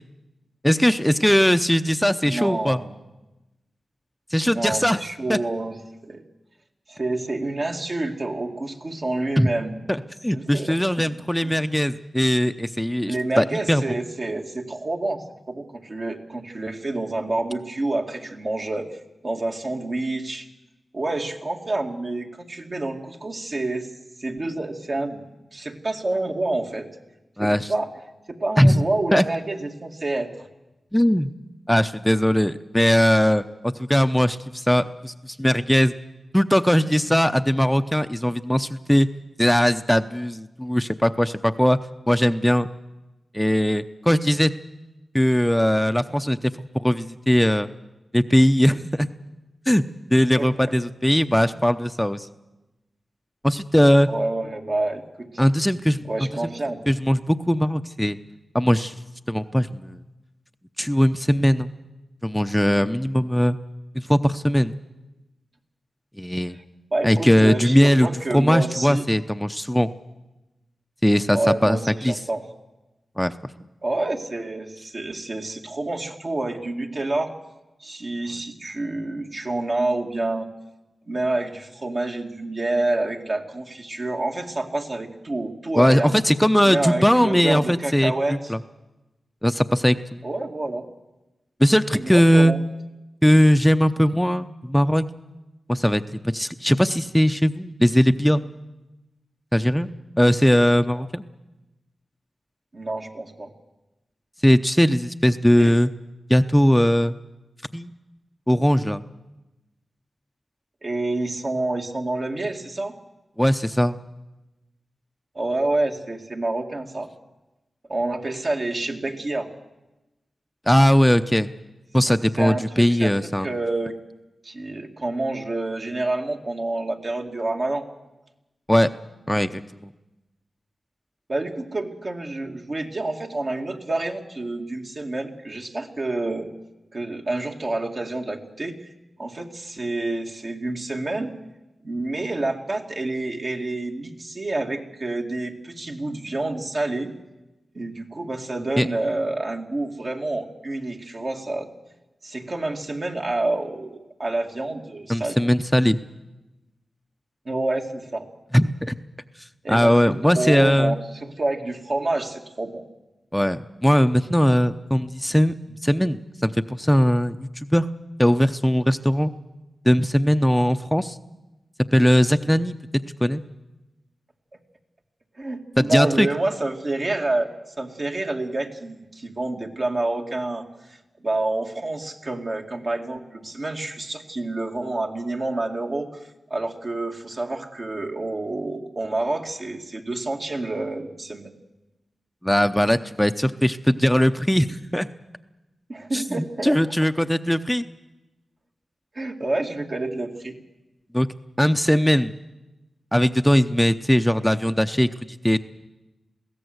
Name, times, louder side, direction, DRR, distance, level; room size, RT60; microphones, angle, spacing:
voice 1, 0.6-2.8 4.3-5.0 5.3-5.4 9.4-9.5 9.9-14.0 27.4-27.7 28.6-28.8 29.1-29.2 30.9-31.3 31.7-35.9 36.3-39.1 39.4-41.8 42.1-42.7 43.3-44.5 45.1-46.4 46.7-47.7 48.1-49.1 49.7-49.8 50.1-52.3 53.4-54.1 55.4-56.1 56.4-56.5 56.9-58.2 58.5-59.0 59.3-60.0 60.8-61.7 62.2-63.6 63.9-64.8 66.2-66.6 67.0-68.1 68.3-69.9 71.0-71.8 72.0-72.2 73.2-73.3 85.8-88.6 89.4-90.0 91.6-92.5 93.2-95.0 95.7-98.4 99.5-99.9 100.2-101.2 104.4-105.9 106.3-107.1 107.7-107.9 108.5-109.0 113.4-114.0 120.7-121.5 121.9-123.5 128.7-128.9 129.3-129.6 148.8-148.9 155.1-156.0 158.5-158.9 159.7-161.0 163.3-165.5 165.8-167.9 168.2-169.3 169.9-171.2 171.9-172.7 173.2-173.4 175.8-176.3 192.4-195.1 196.1-197.9 201.1-201.3 201.6-202.3 203.1-205.1 205.4-205.6, equal, 5° left, 9 dB, 0.7 m, -19 dB
voice 2, 2.2-3.0 4.5-6.2 6.9-9.7 10.3-11.1 11.4-11.6 13.0-19.0 19.2-20.5 20.9-23.9 24.2-26.9 27.4-27.9 28.3-30.5 50.4-50.7 54.1-55.3 56.1-56.8 66.9-69.1 71.3-72.5 73.8-77.3 77.8-80.5 81.1-86.1 86.6-88.5 90.2-90.9 91.9-92.6 102.7-103.5 105.5-105.7 110.8-112.9 115.3-117.1 117.9-119.5 122.4-123.1 123.4-123.9 124.4-127.9 131.3-136.5 136.9-138.8 139.2-141.3 141.8-147.1 147.7-151.7 152.2-155.4 157.5-158.3 159.6-162.8 175.4-177.5 177.8-186.2 186.5-191.5 195.9-196.8 199.1-200.5, right 2 dB, 55° right, 2 dB, 2.3 m, -28 dB
22.0 x 16.0 x 8.0 m, 1.0 s
cardioid pair, 45°, 0 cm